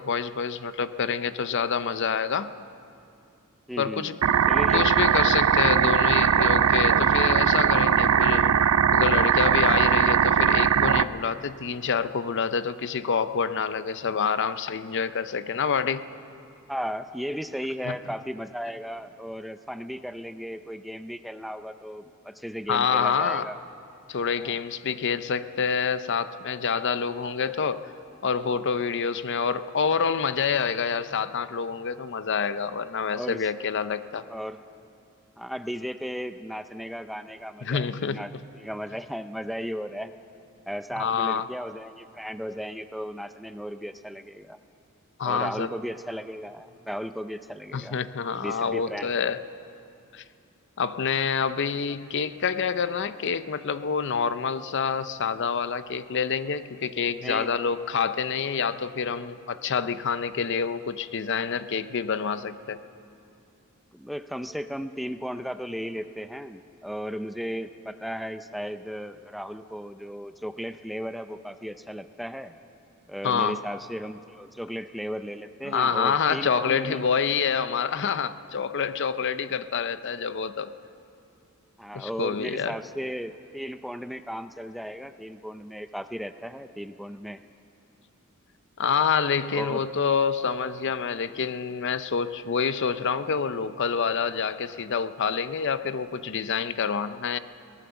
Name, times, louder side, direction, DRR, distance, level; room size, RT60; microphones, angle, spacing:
voice 1, 0.0-2.5 3.8-4.2 4.7-8.5 8.9-16.1 17.9-18.0 22.7-23.5 24.1-27.9 28.2-34.2 37.6-38.2 41.0-41.5 45.2-45.7 47.7-49.4 50.1-50.2 50.8-62.8 73.2-73.6 75.7-80.7 81.9-82.8 88.8-97.4, left 6 dB, 55° left, 13 dB, 0.6 m, -27 dB
voice 2, 3.7-4.2 4.5-4.9 9.7-9.8 16.7-23.6 24.4-24.5 33.1-33.5 34.3-34.6 35.4-40.1 40.7-44.6 45.2-47.9 48.3-49.2 57.1-57.5 63.9-72.6 73.1-77.0 81.8-87.4 89.5-89.9, equal, ahead, 10 dB, 0.5 m, -35 dB
sound 1, 4.2-11.0, right 8 dB, 85° right, 0.5 m, -20 dB
23.0 x 18.0 x 7.0 m, 2.6 s
head